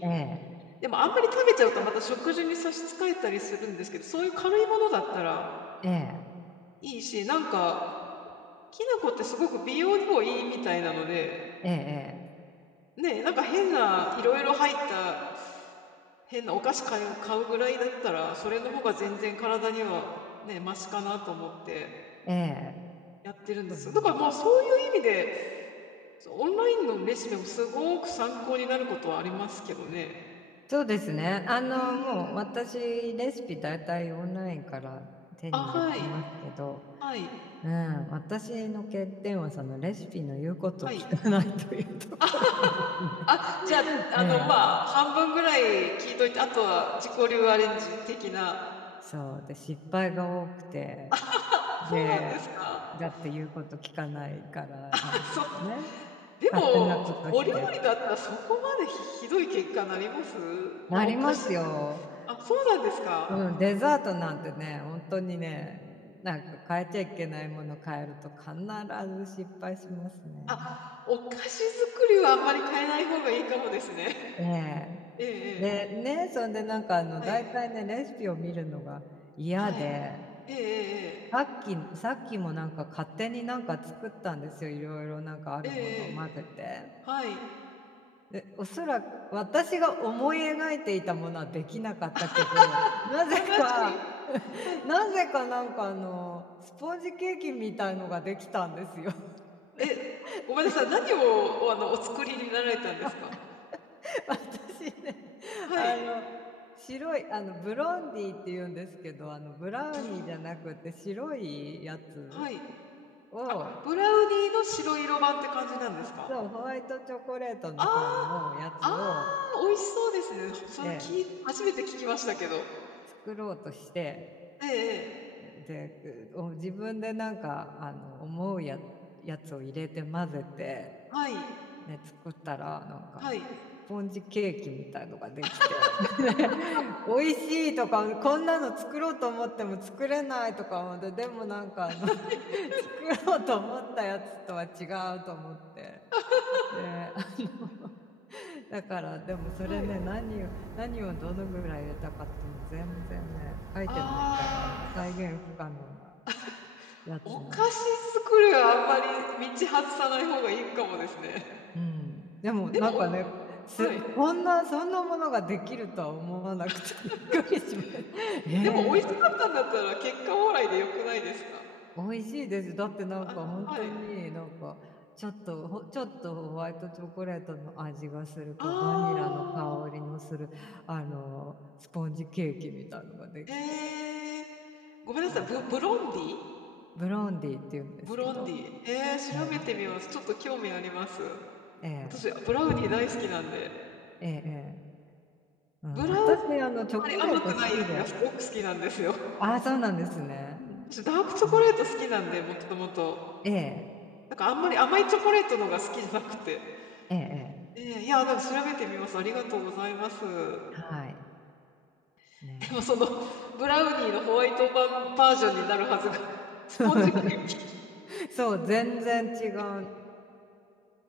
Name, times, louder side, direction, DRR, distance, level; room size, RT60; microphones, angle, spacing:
voice 1, 0.0-0.4 5.8-6.2 11.6-12.3 22.2-22.8 23.7-24.0 30.7-35.1 35.4-36.8 37.6-41.9 42.3-42.4 43.0-43.1 43.6-44.5 49.1-51.1 51.9-52.4 52.9-55.1 55.6-55.9 56.5-57.0 57.2-57.7 60.9-62.3 63.3-66.4 66.7-70.7 74.4-75.0 75.3-79.0 79.4-80.2 81.3-86.9 88.3-89.0 89.3-92.7 93.1-93.9 94.3-96.4 96.8-99.2 99.7-99.9 100.2-101.0 103.0-103.1 104.0-105.2 105.4-106.2 106.8-112.5 113.3-113.7 116.3-119.3 120.8-121.1 123.3-124.3 125.4-128.8 129.2-130.9 131.9-132.0 132.2-133.3 133.9-142.1 142.5-144.2 144.5-146.0 146.7-147.9 148.3-156.1 157.1-157.6 161.7-166.7 167.0-169.0 172.0-174.8 175.2-181.5 181.9-183.9 185.3-185.4 187.0-188.5 189.3-189.6 191.8-192.2 194.2-194.8 195.8-198.0 199.4-200.6 201.4-201.7 203.4-203.8 207.1-207.5 210.7-211.2 212.4-212.8 216.7-217.3 218.1-219.9, left 2 dB, 5° left, 2 dB, 1.5 m, -33 dB
voice 2, 0.8-5.5 6.8-7.8 8.7-11.4 13.0-15.7 16.3-20.1 20.4-21.9 23.2-25.6 26.2-30.1 31.7-32.3 35.5-36.1 37.0-37.3 40.8-41.0 42.2-42.7 43.3-48.6 51.1-52.8 54.9-55.5 55.7-56.1 56.4-57.0 57.3-61.5 62.3-63.3 70.5-74.2 75.2-75.7 77.2-77.4 79.6-79.9 80.5-81.2 85.6-86.1 87.0-87.4 92.1-92.9 93.3-94.0 94.7-94.8 99.8-100.0 100.3-103.3 105.7-105.9 109.9-110.3 112.3-112.6 113.8-116.3 117.8-118.3 118.8-122.6 124.6-125.1 131.1-131.4 133.2-133.4 135.4-135.9 141.9-142.4 142.7-142.8 146.1-146.7 149.6-149.9 153.9-155.2 156.3-161.4 162.7-163.1 163.8-164.0 166.7-167.2 168.6-171.6 173.3-173.9 178.6-179.8 183.5-184.4 185.0-186.4 188.0-191.4 192.1-193.7 195.9-196.4 197.0-199.2 200.6-203.2 204.4-207.0 207.8-210.6 212.3-216.3 216.7-217.4, left 10 dB, 65° left, 4 dB, 1.6 m, -28 dB
sound 1, 149.3-155.0, right 4 dB, 25° right, 2.2 m, -39 dB
28.5 x 17.5 x 8.5 m, 2.7 s
supercardioid pair, 100°, 15 cm